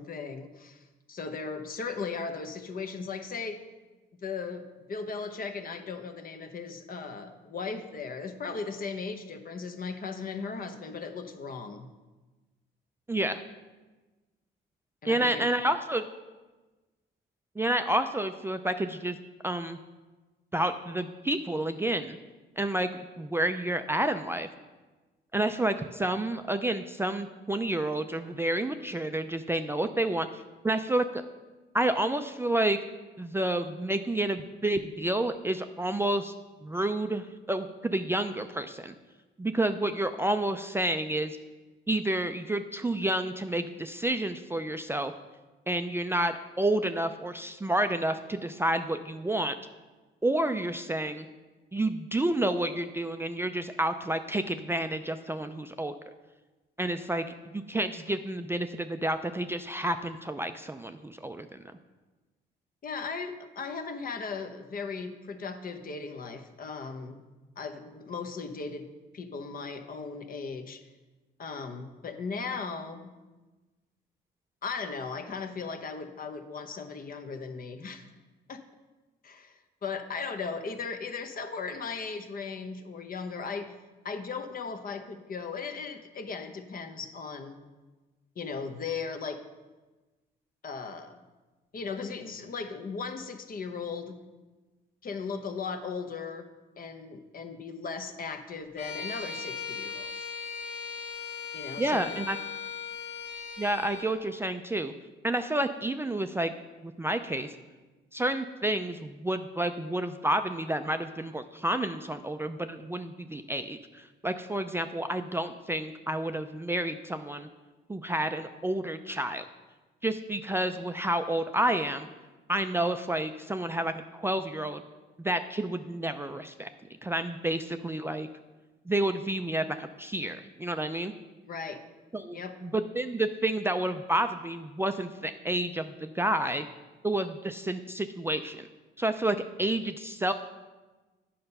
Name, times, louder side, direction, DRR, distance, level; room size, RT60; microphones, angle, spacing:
voice 1, 0.0-3.7 4.2-11.9 15.0-15.5 62.8-67.2 67.6-68.9 69.1-70.8 71.4-73.1 74.6-78.1 78.5-78.6 79.2-83.7 84.0-87.6 88.4-89.4 90.6-91.3 91.7-94.2 95.0-96.5 96.8-100.1 101.5-102.1 131.4-131.8 132.3-132.6, left 5 dB, 45° left, 8 dB, 0.9 m, -37 dB
voice 2, 13.1-13.4 15.0-16.0 17.6-19.2 19.4-19.8 20.5-22.2 22.6-22.9 23.2-24.5 25.3-31.2 31.7-32.8 33.2-36.3 36.6-38.9 39.4-41.4 41.9-45.1 45.7-49.6 50.2-51.2 51.7-55.9 56.8-57.3 57.5-61.6 101.8-102.4 103.6-104.9 105.2-106.5 106.8-107.5 108.1-117.5 117.9-119.4 120.0-122.1 122.5-124.8 125.2-126.7 127.0-128.3 128.9-131.1 132.1-132.4 132.6-136.7 137.0-138.7 139.0-140.3, right 1 dB, 10° right, 8 dB, 0.4 m, -30 dB
Bowed string instrument, 98.8-104.2, left 6 dB, 80° left, 1.8 m, -38 dB
8.9 x 5.7 x 5.4 m, 1.2 s
cardioid pair, 90°, 20 cm